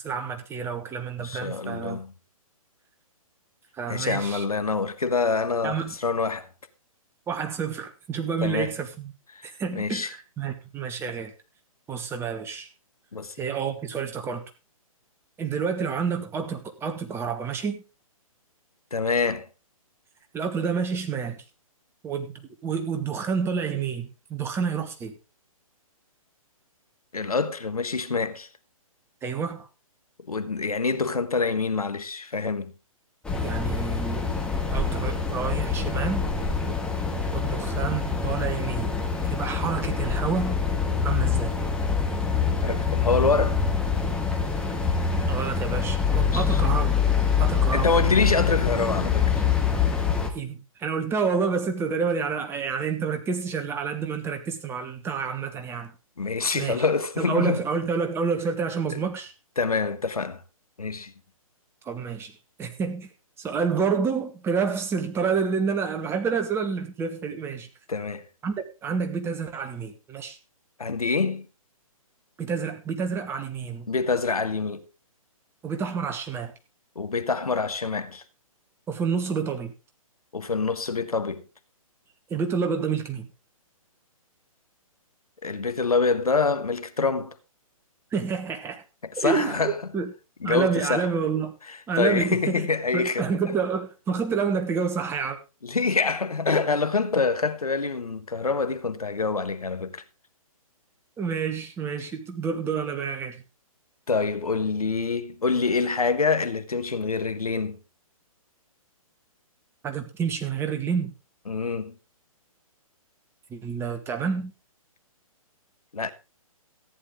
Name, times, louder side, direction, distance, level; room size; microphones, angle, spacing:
voice 1, 0.0-2.0 3.8-4.4 5.6-6.0 7.3-9.1 9.6-11.3 11.9-12.7 13.4-14.4 15.4-17.8 20.3-21.4 22.0-25.1 29.2-29.6 33.4-34.3 34.6-36.2 37.3-38.9 39.2-40.6 41.0-41.5 45.3-47.0 47.4-47.9 50.3-55.9 56.5-56.8 57.2-59.3 61.8-62.3 62.6-63.1 63.4-67.7 68.4-68.5 68.8-70.4 72.4-73.9 75.6-76.5 78.9-79.7 82.3-83.3 88.1-88.8 89.2-90.1 90.4-91.5 91.9-92.6 92.9-95.4 101.2-103.4 109.8-111.1 113.5-114.5, right 6 dB, 15° right, 1.5 m, -28 dB
voice 2, 1.2-2.1 3.9-6.5 8.4-8.7 9.3-10.1 13.1-13.3 18.9-19.5 27.1-28.5 30.3-32.7 42.6-43.7 46.3-46.6 47.7-49.4 56.2-57.6 59.6-60.4 60.8-61.1 67.9-68.2 70.8-71.4 73.9-74.9 76.9-78.2 80.3-81.4 85.4-87.4 89.2-89.8 90.4-91.1 91.7-93.3 95.6-100.0 104.1-107.8 111.5-111.9 115.9-116.1, left 4 dB, 80° left, 1.4 m, -26 dB
sound 1, 33.2-50.3, left 5 dB, 5° left, 1.7 m, -25 dB
14.0 x 9.9 x 3.7 m
figure-of-eight pair, 130°, 19 cm